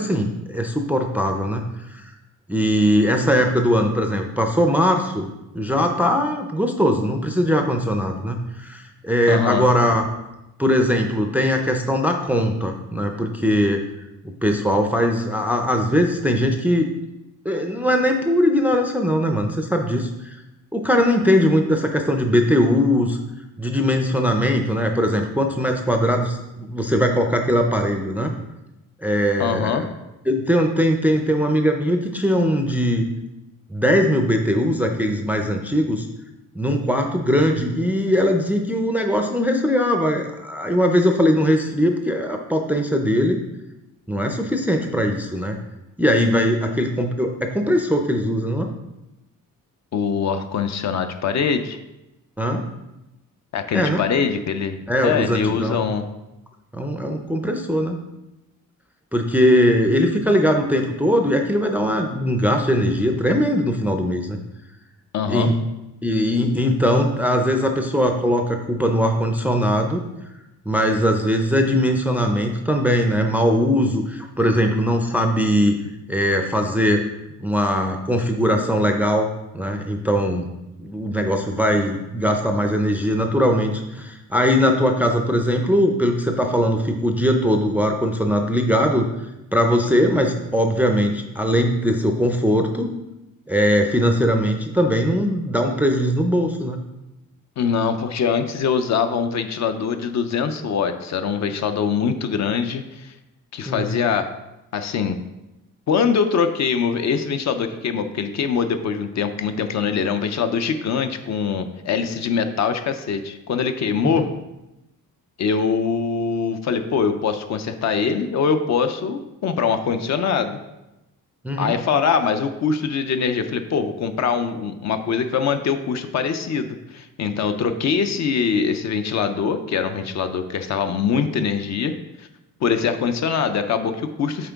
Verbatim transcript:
Sim, é suportável, né? E essa época do ano, por exemplo, passou março, já tá gostoso, não precisa de ar-condicionado, né? É, Aham. agora, por exemplo, tem a questão da conta, né? Porque o pessoal faz. a- a- Às vezes tem gente que. eh, Não é nem por ignorância, não, né, mano? Você sabe disso. O cara não entende muito dessa questão de B T Us, de dimensionamento, né? Por exemplo, quantos metros quadrados você vai colocar aquele aparelho, né? É, Aham. eu tenho, tem, tem, tem uma amiga minha que tinha um de dez mil B T Us, aqueles mais antigos, num quarto grande, e ela dizia que o negócio não resfriava. Aí uma vez eu falei não resfria porque a potência dele não é suficiente para isso, né? E aí vai aquele comp- é compressor que eles usam, não é? O ar-condicionado de parede? Hã? É aquele É, de né? parede que ele. É, É, os ele usa antigão. um. É um, é um compressor, né? Porque ele fica ligado o tempo todo e aquilo vai dar uma- um gasto de energia tremendo no final do mês, né? Aham. E, e- então, às vezes a pessoa coloca a culpa no ar-condicionado, mas às vezes é dimensionamento também, né? Mau uso, por exemplo, não sabe é, fazer uma configuração legal, né? Então o negócio vai gastar mais energia naturalmente. Aí na tua casa, por exemplo, pelo que você está falando, fica o dia todo o ar-condicionado ligado para você, mas obviamente, além de ter seu conforto, é, financeiramente também não dá um prejuízo no bolso, né? Não, porque antes eu usava um ventilador de duzentos watts. Era um ventilador muito grande que Hum. fazia assim. Quando eu troquei o meu- esse ventilador que queimou, porque ele queimou depois de um tempo, muito tempo usando ele, era um ventilador gigante com hélice de metal e cacete. Quando ele Uhum. queimou, eu falei, pô, eu posso consertar ele ou eu posso comprar um ar-condicionado. Aí Uhum. falaram, ah, mas o custo de, de energia. Eu falei, pô, vou comprar um- uma coisa que vai manter o custo parecido. Então eu troquei esse, esse ventilador, que era um ventilador que gastava muita energia, por esse ar-condicionado. E acabou que o custo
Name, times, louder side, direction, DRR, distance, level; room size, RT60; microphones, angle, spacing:
voice 1, 0.0-2.1 2.5-10.0 10.6-13.8 14.2-16.9 17.5-20.4 20.7-23.2 23.6-28.3 29.0-29.8 30.3-33.1 33.7-36.1 36.6-43.4 44.1-45.6 46.0-48.7 52.4-52.7 53.7-54.0 54.9-55.8 56.7-58.0 59.1-64.4 65.3-65.6 66.0-70.0 70.7-75.8 76.1-77.1 77.4-79.3 79.5-80.5 80.8-89.1 89.5-92.9 93.5-96.8 103.7-103.9 114.0-114.3 121.4-121.7, equal, 5° right, 4 dB, 0.4 m, -20 dB
voice 2, 9.3-9.7 29.4-29.9 49.9-51.8 53.5-54.8 55.0-56.0 65.1-65.5 97.6-103.1 103.5-104.3 104.7-105.2 105.9-114.3 115.4-120.6 121.6-132.3 132.6-134.5, left 6 dB, 55° left, 9 dB, 0.5 m, -23 dB
7.5 x 4.4 x 3.5 m, 0.96 s
wide cardioid pair, 155°, 34 cm